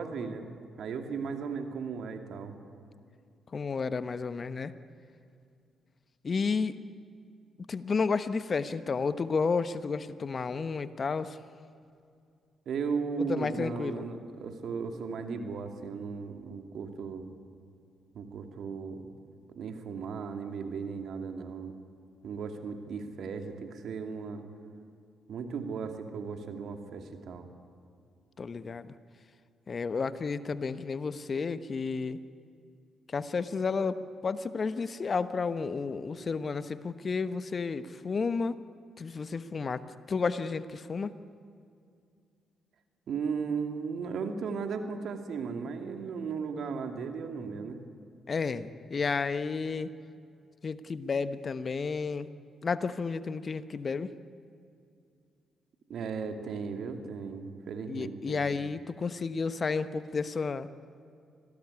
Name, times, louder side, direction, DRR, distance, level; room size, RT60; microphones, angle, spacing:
voice 1, 0.0-2.6 12.7-17.3 18.1-19.1 19.5-21.7 22.2-24.4 25.3-27.5 43.1-47.8 55.9-58.5, right 5 dB, 65° right, 5 dB, 2.6 m, -36 dB
voice 2, 3.5-4.7 6.2-6.8 7.6-11.4 13.2-14.0 28.4-28.9 29.7-32.2 33.1-38.6 39.0-41.1 48.3-49.9 50.6-52.3 52.6-54.1 57.9-60.7, left 4 dB, 45° left, 12 dB, 1.1 m, -32 dB
26.0 x 18.5 x 9.8 m, 2.4 s
hypercardioid pair, 45°, 0 cm